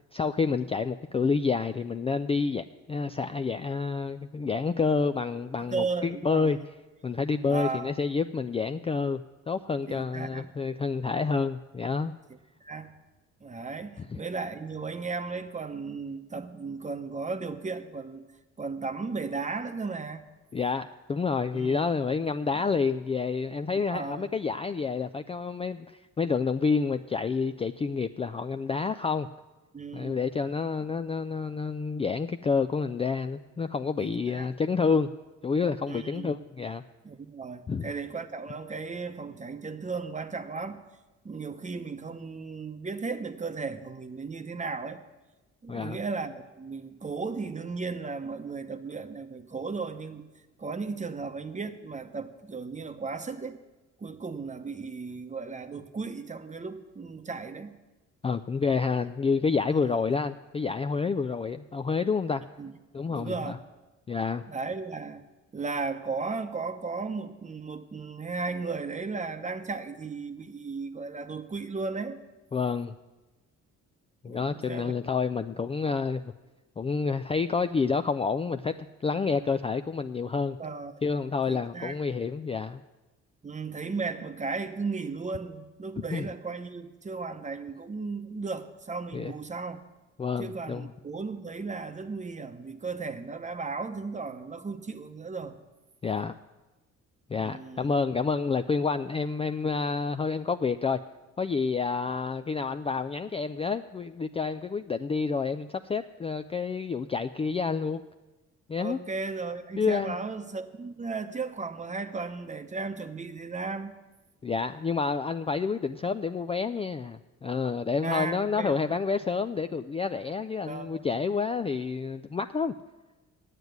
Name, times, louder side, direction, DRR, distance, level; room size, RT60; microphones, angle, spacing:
voice 1, 0.1-6.6 7.0-9.2 9.5-12.1 20.5-29.3 29.9-35.1 35.4-36.8 37.7-37.9 45.7-46.0 58.2-62.4 62.9-63.6 64.1-64.4 72.5-72.9 74.2-76.3 76.8-78.7 79.0-80.6 81.0-82.8 86.1-86.3 89.1-89.3 90.2-90.9 96.0-96.3 97.3-101.0 101.4-108.0 108.7-109.0 109.8-110.2 114.4-122.7, left 5 dB, 20° left, 9 dB, 0.3 m, -29 dB
voice 2, 5.7-6.6 7.5-7.9 9.9-10.5 12.6-12.9 13.4-18.2 18.6-20.3 21.5-22.1 22.5-22.6 23.9-24.3 29.7-30.2 34.0-34.5 35.9-36.4 37.0-40.8 41.2-45.0 45.6-50.3 50.6-53.6 54.0-57.8 59.7-59.8 62.6-62.7 63.1-63.6 64.5-65.2 65.5-72.2 74.3-74.9 80.6-80.9 81.5-82.0 83.4-89.8 90.4-95.6 97.4-97.9 108.8-114.0 118.0-118.8 119.1-119.2 120.7-121.2, right 4 dB, 25° right, 9 dB, 0.9 m, -35 dB
9.1 x 8.1 x 9.3 m, 1.1 s
cardioid pair, 90°, 30 cm